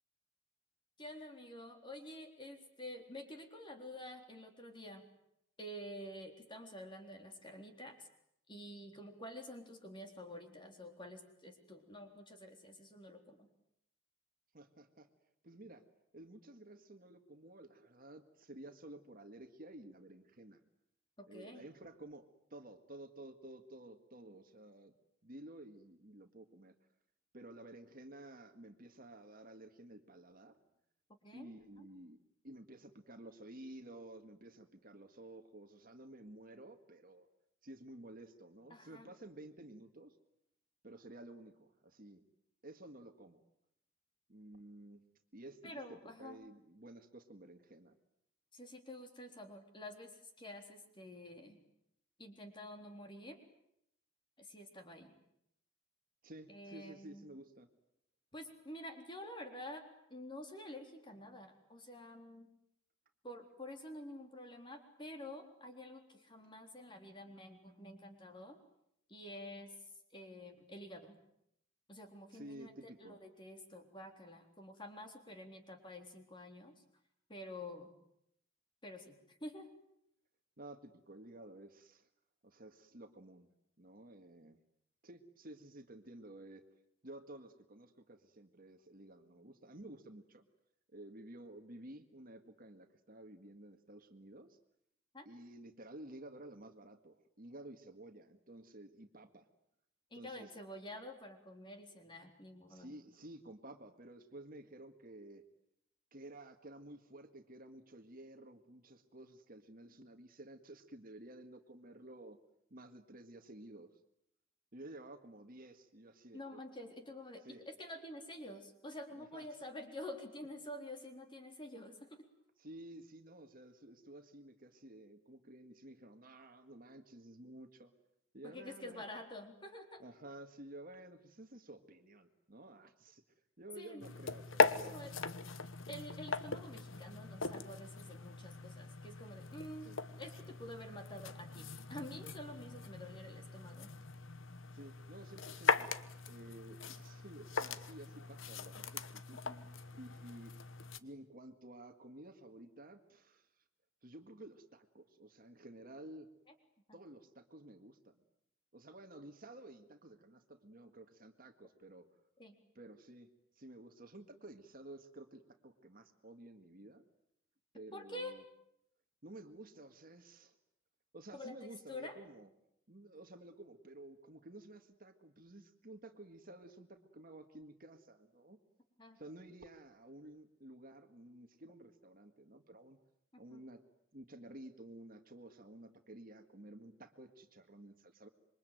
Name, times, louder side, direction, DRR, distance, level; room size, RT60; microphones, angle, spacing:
voice 1, 1.0-5.0 5.6-8.1 8.5-13.5 21.2-21.7 31.2-31.5 31.8-31.9 38.7-39.1 45.6-46.4 48.5-51.6 52.2-53.4 54.4-55.1 56.5-57.3 58.3-59.8 60.1-62.5 63.2-68.6 69.1-69.7 70.1-71.2 71.9-76.7 77.3-77.9 78.8-79.7 95.1-95.3 100.1-102.9 116.3-122.2 128.4-130.0 133.8-134.1 134.8-135.2 135.9-143.9 149.5-149.7 156.9-157.0 162.4-162.6 167.9-168.3 171.3-172.2 179.0-179.2 183.3-183.6, left 1 dB, 25° left, 5 dB, 3.8 m, -49 dB
voice 2, 14.5-15.1 15.4-15.8 16.1-20.6 21.3-24.9 25.2-26.8 27.3-30.6 31.3-37.3 37.6-40.2 40.8-42.2 42.6-43.4 44.3-45.0 45.3-48.0 56.2-57.7 72.3-73.2 80.6-82.1 82.4-83.5 83.8-84.6 85.0-86.7 87.0-90.4 90.9-94.6 95.3-99.5 100.1-100.5 102.7-105.4 106.1-112.4 112.7-113.9 114.7-116.6 117.4-117.6 119.1-119.5 122.6-127.9 128.3-129.0 130.0-133.2 133.6-135.0 139.8-140.0 144.7-145.9 146.3-149.4 149.9-150.5 151.0-153.5 154.0-156.3 156.9-158.2 158.7-162.1 162.8-163.3 163.6-167.0 167.7-168.4 169.2-170.6 171.1-172.5 172.9-178.6 179.2-183.0 183.4-183.8 184.1-188.3, right 1 dB, 45° right, 7 dB, 1.8 m, -53 dB
sound 1, 134.0-151.0, left 4 dB, 70° left, 1.1 m, -39 dB
27.0 x 23.5 x 9.3 m, 0.75 s
head